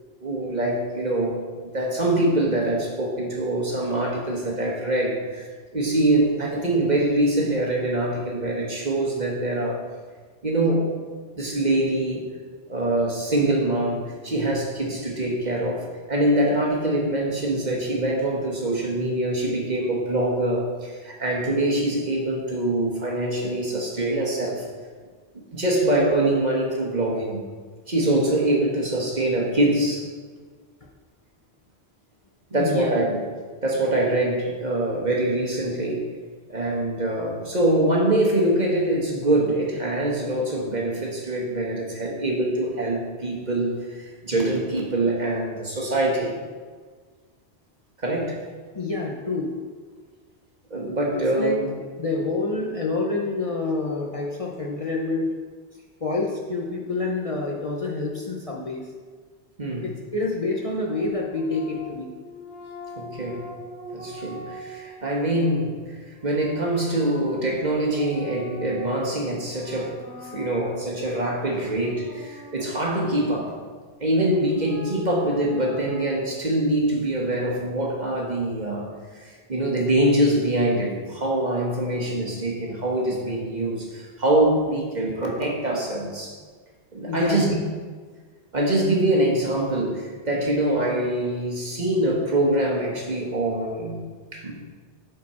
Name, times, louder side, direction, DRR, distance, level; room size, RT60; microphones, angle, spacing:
voice 1, 0.2-5.5 5.7-9.8 10.4-10.9 11.3-12.2 12.7-24.7 25.5-27.4 27.9-30.1 32.5-33.2 33.6-36.1 36.5-46.4 48.0-48.4 50.7-51.7 59.6-59.9 63.0-63.5 63.9-65.7 66.1-70.0 70.2-73.5 74.0-78.9 79.2-86.4 86.9-87.5 88.5-94.0 94.3-94.6, right 1 dB, 40° right, -1 dB, 1.4 m, -24 dB
voice 2, 32.5-33.1 48.7-49.5 51.1-51.6 52.0-55.3 56.0-58.9 59.8-62.1 87.1-87.6, left 3 dB, 35° left, -2 dB, 0.8 m, -27 dB
sound 1, 60.8-65.0 66.1-69.1 69.4-71.0 71.6-73.5 74.5-76.0, left 1 dB, 75° left, 3.1 m, -41 dB
11.5 x 4.4 x 4.3 m, 1.5 s
omnidirectional pair, 1.1 m